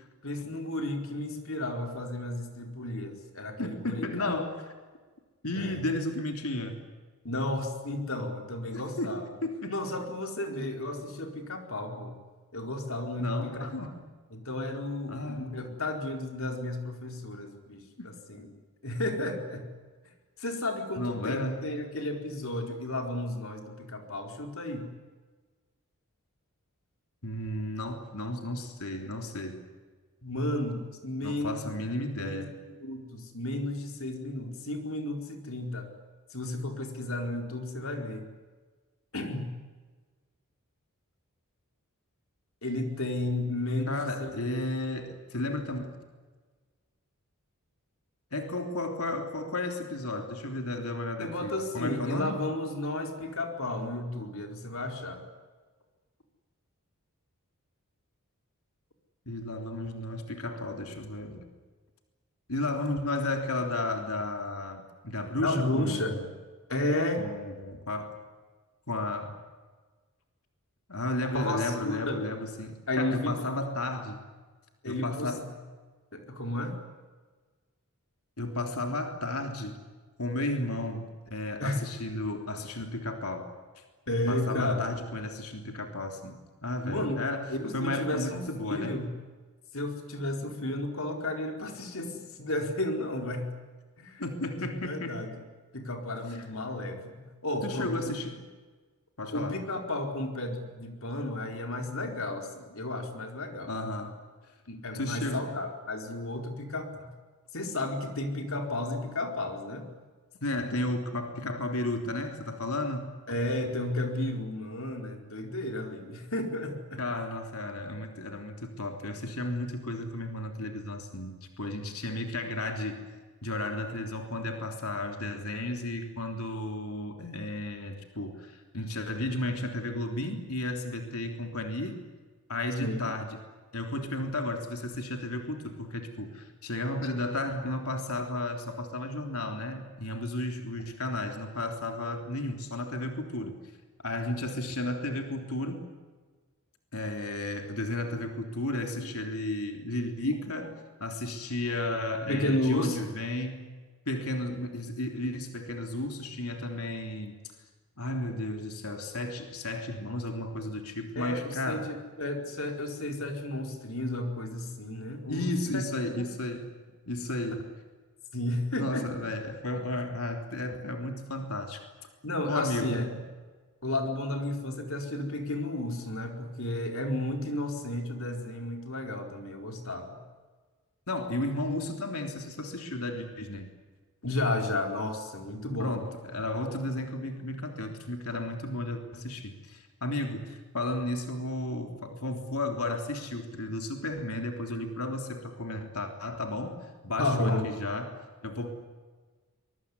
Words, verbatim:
Pense no guri que me inspirava a fazer minhas estripulias. Era aquele guri, cara. Não. E É. Denis o Pimentinha? Não, então, eu também gostava. Não, só pra você ver, eu assistia Pica-Pau, pô. Eu gostava muito de Não. Pica-Pau. Então era o, o Ah, eu- tadinho das minhas professoras, o bicho, assim. Você sabe quanto não, tempo era. tem aquele episódio e lá vamos nós do Pica-Pau? Chuta aí. Hum, Não, não, não sei, não sei. Mano, Não menos faço a mínima de seis ideia. minutos. Menos de seis minutos. Cinco minutos e trinta. Se você for pesquisar no YouTube, você vai ver. Ele tem menos de Cara, seis minutos. é... você lembra também? É, qual, qual, qual, qual, qual é esse episódio? Deixa eu ver, dar dar uma olhada Você bota aqui. Como é que é assim, o e lá nome? vamos nós pica-pau no YouTube, aí você vai achar. E lá vamos nós pica-pau, deixa eu ver. E lá vamos nós é aquela da, da, da Da bruxa bruxa. com, É com, com a, com a. Ah, eu lembro, uma eu lembro, eu lembro, eu lembro, vassoura. sim. Aí Cara, ele eu fica. passava tarde. Eu Ele. passa- passava, Como é? eu passava a tarde com meu irmão é, assistindo, assistindo Pica-Pau. É, Passava a tarde com cara. ele assistindo Pica-Pau, assim. Ah, velho, Mano, é, eu foi se eu uma época tivesse muito um boa, né? filho, se eu tivesse um filho, eu não colocaria ele pra assistir esse desenho, não, velho. De verdade. Pica-pau era muito maléfico. Tu Ô, chegou a pronto. assistir? Pode O falar. pica-pau com pé de pano aí é mais legal, assim. Eu acho mais legal. Aham. É Tu mais chegou. saudável. Mas o outro pica-pau. Você sabe que tem pica-paus e pica-paus, né? Né, tem o Pica-Pau Biruta, né? Que você tá falando? É, tem um que é peru, mano, é doideira ali. Cara, nossa, era muito, era muito top. Eu assistia muita coisa com minha irmã na televisão, assim. Tipo, a gente tinha meio que a grade de horário da televisão quando ia passar os desenhos e quando, é, tipo, a gente já via de manhã tinha T V Globinho e S B T e companhia. Aí de Sim. tarde, eu vou te perguntar agora se você assistia T V Cultura, porque, tipo, chegava no período da tarde e não passava, só passava jornal, né? Em ambos os, os canais, não passava nenhum, só na T V Cultura. Aí a gente assistia na T V Cultura é, o desenho da T V Cultura, assistia ali Lilica, assistia é, Pequeno De Onde urso. Vem, Pequenos, isso, Pequenos Ursos, tinha também, ai meu Deus do céu, Sete, Sete Irmãos, alguma coisa do tipo, mas É, sete, cara, é, sete, eu sei, sete monstrinhos, uma coisa assim, né? Os isso, isso aí, isso aí, isso aí. Sim. Nossa, velho, foi uma- ah, é, é muito fantástico. Não, Bom, assim, amigo, é, o lado bom da minha infância é ter assistido Pequeno Urso, né? Porque é muito inocente o desenho, muito legal também, eu gostava. não, e o Irmão Urso também, não sei se você assistiu da Disney. Já, já, nossa, muito bom. Pronto, era outro desenho que eu me, que me encantei, outro filme que era muito bom de assistir. Amigo, falando nisso, eu vou, vou, vou agora assistir o trailer do Superman, depois eu ligo para você para comentar, ah, tá bom? Tá Baixou aqui bom. já. Eu vou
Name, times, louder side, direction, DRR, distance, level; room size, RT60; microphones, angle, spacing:
voice 1, 0.2-4.4 5.6-5.8 7.2-9.3 9.7-12.2 12.5-13.9 14.3-18.5 18.8-19.7 20.4-24.9 30.2-31.7 32.2-32.4 32.8-35.9 36.3-38.3 39.1-39.5 42.6-44.6 51.2-55.3 65.4-66.2 66.7-67.3 71.3-72.2 72.9-73.3 74.8-75.3 76.1-76.8 81.6-81.8 84.1-84.9 86.8-87.2 87.5-89.1 89.7-93.5 94.0-94.2 94.5-95.3 95.7-98.2 99.3-103.7 104.7-107.1 107.5-109.9 113.3-117.0 132.8-133.2 152.3-153.0 161.1-165.8 166.1-166.3 168.3-169.1 172.2-173.1 173.8-180.2 184.2-186.0 197.2-197.6, left 1 dB, 65° left, 4 dB, 4.6 m, -33 dB
voice 2, 3.6-4.6 5.4-6.8 9.0-9.1 9.4-9.7 10.5-10.7 13.2-14.0 15.1-15.6 18.0-18.1 21.0-21.7 27.2-29.6 31.2-32.5 43.9-45.9 48.3-52.3 59.3-61.5 62.5-66.3 67.2-68.2 68.9-69.4 70.9-74.2 74.9-75.6 78.4-79.8 80.2-83.8 84.3-89.0 94.2-95.2 96.3-96.4 97.6-98.4 99.2-99.6 103.7-104.2 104.9-105.5 110.4-113.1 117.0-123.0 123.4-132.0 132.5-133.4 133.7-143.6 144.0-145.8 146.9-153.7 154.1-157.4 158.0-161.9 165.3-166.7 167.1-167.7 168.8-171.8 172.5-173.2 181.1-183.7 185.8-198.2 198.4-198.7, left 2 dB, 80° left, 5 dB, 3.5 m, -33 dB
23.5 x 23.0 x 9.8 m, 1.4 s
head